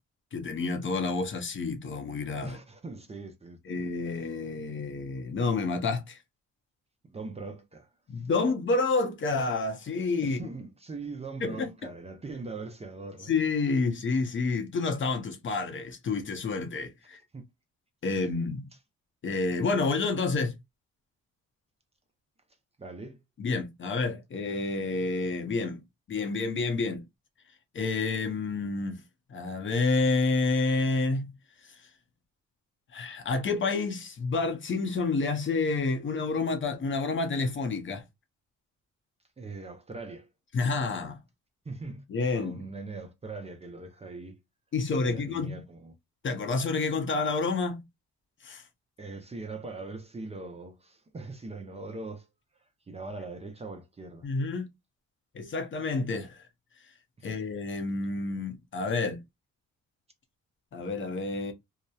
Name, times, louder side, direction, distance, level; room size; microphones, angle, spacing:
voice 1, 0.3-2.6 3.7-6.2 8.1-10.4 11.4-11.7 13.3-17.2 18.0-18.6 19.2-20.5 23.4-25.8 26.1-27.0 27.7-29.0 29.3-31.3 32.9-38.0 40.5-41.2 42.1-42.6 44.7-45.6 46.2-47.9 48.4-48.6 54.2-54.7 55.3-56.4 57.2-59.2 60.7-61.5, left 3 dB, 40° left, 0.6 m, -29 dB
voice 2, 2.4-3.8 7.0-7.9 10.2-13.3 17.3-17.4 18.1-18.5 22.8-23.2 39.4-40.3 41.6-42.0 42.3-44.4 45.0-45.9 49.0-52.3 52.9-54.3 57.2-57.4, right 3 dB, 20° right, 0.5 m, -41 dB
2.8 x 2.0 x 2.2 m
cardioid pair, 90°, 30 cm